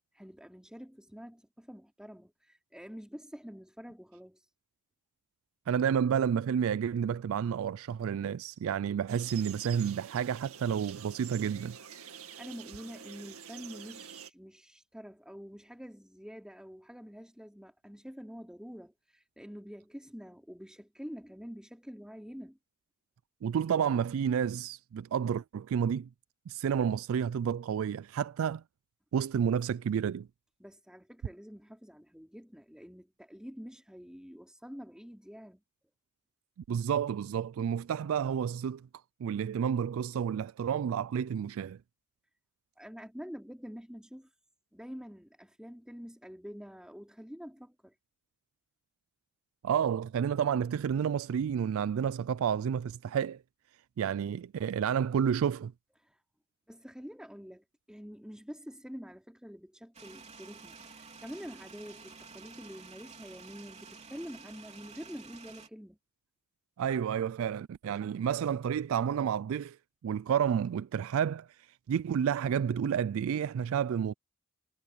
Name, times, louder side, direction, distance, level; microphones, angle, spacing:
voice 1, 0.0-4.5 12.0-22.6 30.6-35.6 42.8-44.3 44.7-48.0 56.0-56.2 56.7-66.0, equal, 5° right, 3.7 m, -47 dB
voice 2, 5.7-11.8 23.4-26.1 26.5-28.6 29.1-30.3 36.7-38.8 39.2-41.8 49.6-53.4 54.0-55.7 66.8-69.8 70.0-71.5 71.9-74.1, right 8 dB, 65° right, 0.3 m, -30 dB
sound 1, 9.1-14.3, right 8 dB, 80° right, 2.0 m, -47 dB
sound 2, 59.9-65.7, right 4 dB, 30° right, 3.8 m, -51 dB
head